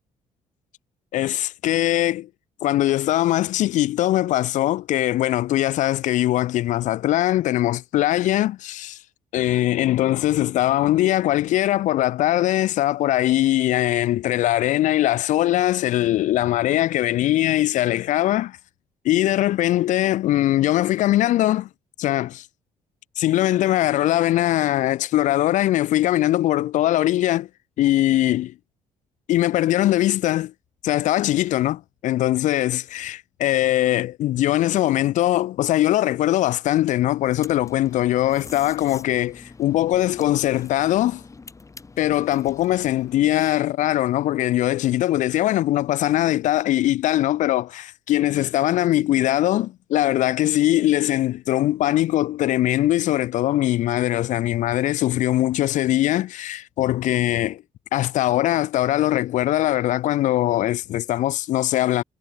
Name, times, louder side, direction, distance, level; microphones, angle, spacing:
voice 1, 1.1-2.3 2.6-9.0 9.3-18.6 19.0-21.7 22.0-22.5 23.2-27.5 27.8-28.5 29.3-30.5 30.8-41.2 42.0-57.6 57.9-62.0, left 14 dB, 75° left, 2.9 m, -21 dB
sound 1, 37.2-43.8, left 4 dB, 25° left, 7.1 m, -44 dB
cardioid pair, 95°, 13 cm